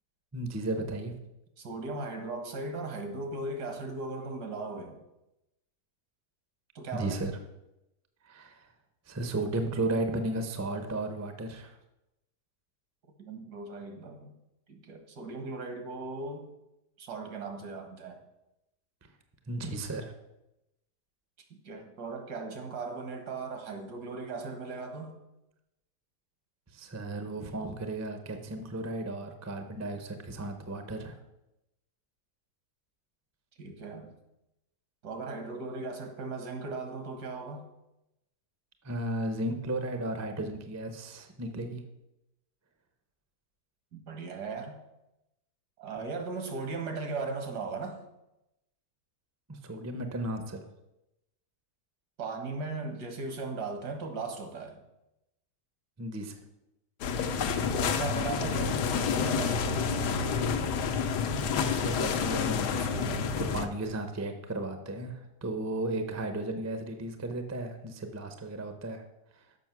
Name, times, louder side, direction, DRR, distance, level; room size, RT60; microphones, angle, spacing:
voice 1, 0.3-1.1 6.9-7.3 8.2-8.7 9.1-11.8 19.5-20.1 26.7-31.2 38.8-41.8 49.5-50.6 56.0-56.4 61.7-69.0 69.3-69.4, right 2 dB, 20° right, 6 dB, 0.4 m, -34 dB
voice 2, 1.6-5.0 6.8-7.3 13.2-14.3 14.7-16.5 17.0-18.2 21.5-25.2 33.6-34.1 35.0-37.7 43.9-44.8 45.8-48.0 52.2-54.8 57.7-58.9 59.2-59.9, right 3 dB, 80° right, 5 dB, 1.9 m, -38 dB
sound 1, 57.0-63.7, left 5 dB, 85° left, 1.3 m, -29 dB
7.1 x 5.8 x 5.9 m, 0.91 s
omnidirectional pair, 1.7 m